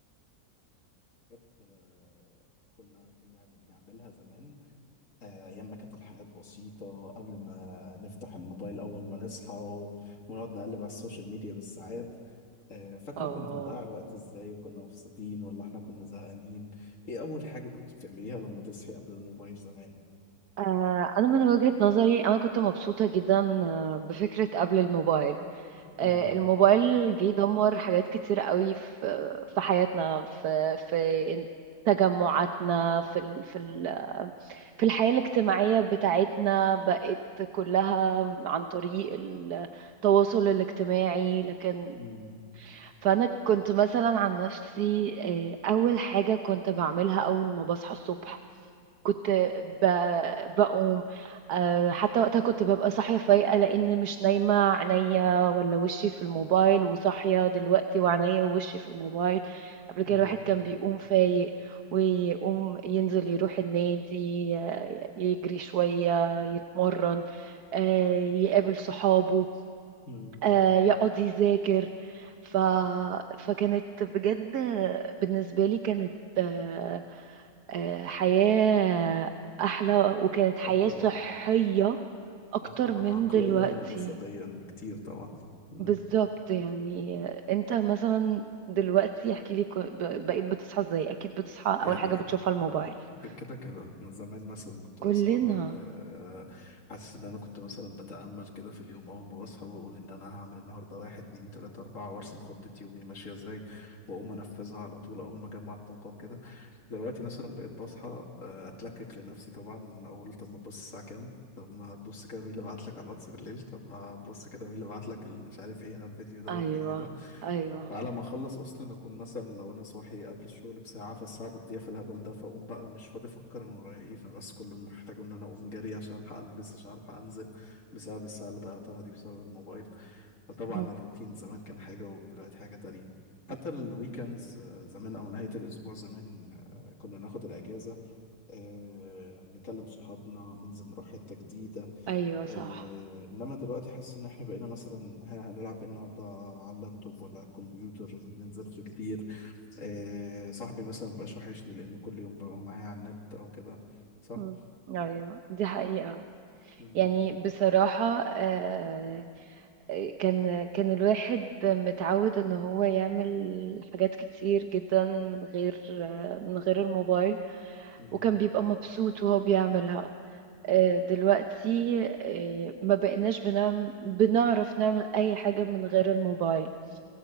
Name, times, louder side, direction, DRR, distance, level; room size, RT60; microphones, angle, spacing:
voice 1, 1.3-2.3 2.8-4.6 5.2-12.1 12.7-20.0 26.0-26.3 42.0-42.3 60.1-60.4 70.1-70.4 80.6-81.2 82.6-85.3 85.7-85.9 91.8-92.2 93.1-117.6 117.9-133.1 133.5-138.0 138.5-142.1 142.5-153.8 154.2-154.4 156.8-157.1 168.0-168.2, left 3 dB, 55° left, -1 dB, 2.9 m, -42 dB
voice 2, 13.2-13.7 20.6-31.5 31.8-42.0 42.6-48.4 49.0-69.5 70.4-76.1 76.4-79.3 79.6-82.0 82.5-84.1 85.8-93.0 95.0-95.8 116.5-117.1 117.4-117.9 130.7-130.9 142.1-142.8 154.4-154.5 154.9-156.2 156.6-176.7, right 9 dB, 80° right, 6 dB, 1.5 m, -27 dB
29.0 x 20.5 x 8.1 m, 2.4 s
omnidirectional pair, 1.6 m